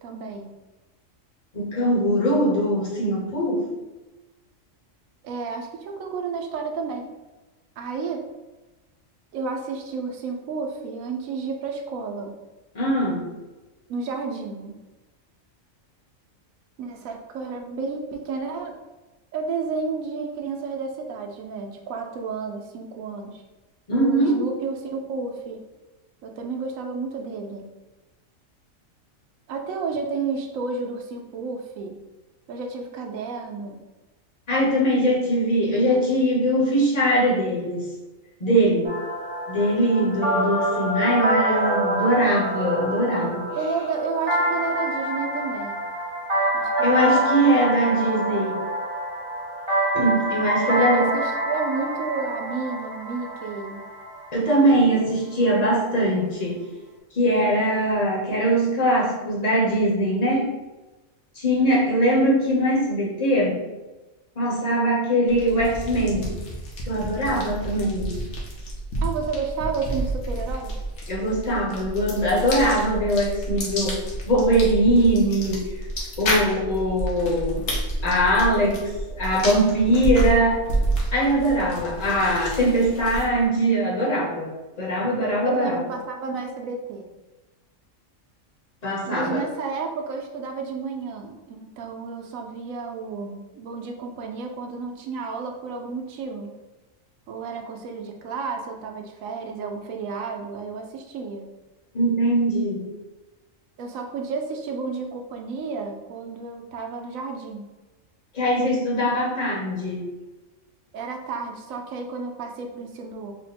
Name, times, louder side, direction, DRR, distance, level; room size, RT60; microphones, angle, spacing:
voice 1, 0.0-0.5 5.2-7.1 7.8-8.3 9.3-12.3 13.9-14.8 16.8-18.7 19.3-23.4 23.9-25.6 26.2-27.7 29.5-31.9 32.5-33.8 43.5-45.8 46.5-47.3 48.0-48.3 50.6-53.9 69.0-70.7 85.4-87.1 89.1-96.6 97.3-101.5 103.8-107.7 110.9-113.3, right 4 dB, 90° right, 3 dB, 1.0 m, -31 dB
voice 2, 1.5-3.7 12.7-13.3 23.9-24.4 34.5-37.9 38.4-38.9 39.5-43.4 46.8-48.6 49.9-51.1 54.3-56.6 57.1-60.5 61.4-63.6 64.4-66.3 66.9-68.2 71.1-74.0 74.3-75.7 76.2-77.6 78.0-80.7 81.1-84.5 84.8-85.8 88.8-89.4 101.9-102.8 108.3-110.0, right 1 dB, 35° left, -3 dB, 1.0 m, -21 dB
sound 1, 38.8-54.6, right 1 dB, 25° right, 1.1 m, -26 dB
sound 2, 65.3-83.5, right 1 dB, 70° left, 1.3 m, -30 dB
3.8 x 2.1 x 4.1 m, 1.1 s
omnidirectional pair, 1.4 m